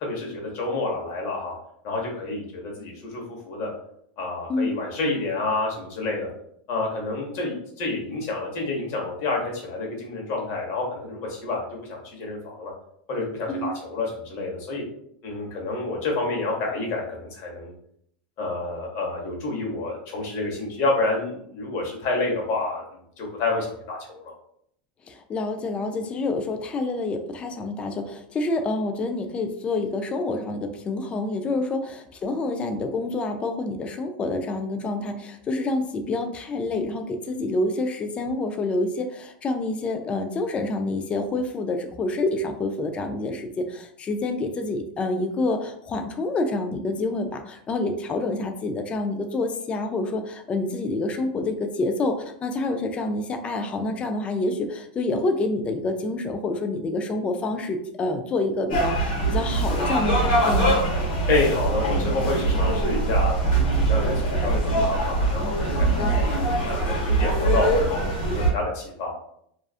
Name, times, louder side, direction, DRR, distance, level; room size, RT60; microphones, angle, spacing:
voice 1, 0.0-1.6 1.8-3.7 4.2-6.3 6.7-12.7 13.1-14.8 15.2-17.7 18.4-22.8 23.2-24.3 61.3-69.1, left 3 dB, 50° left, -1 dB, 1.0 m, -29 dB
voice 2, 25.1-60.8, left 2 dB, 25° left, 5 dB, 0.3 m, -27 dB
sound 1, 58.7-68.5, right 2 dB, 80° left, 1.0 m, -22 dB
2.4 x 2.3 x 2.4 m, 0.69 s
hypercardioid pair, 115°, 5 cm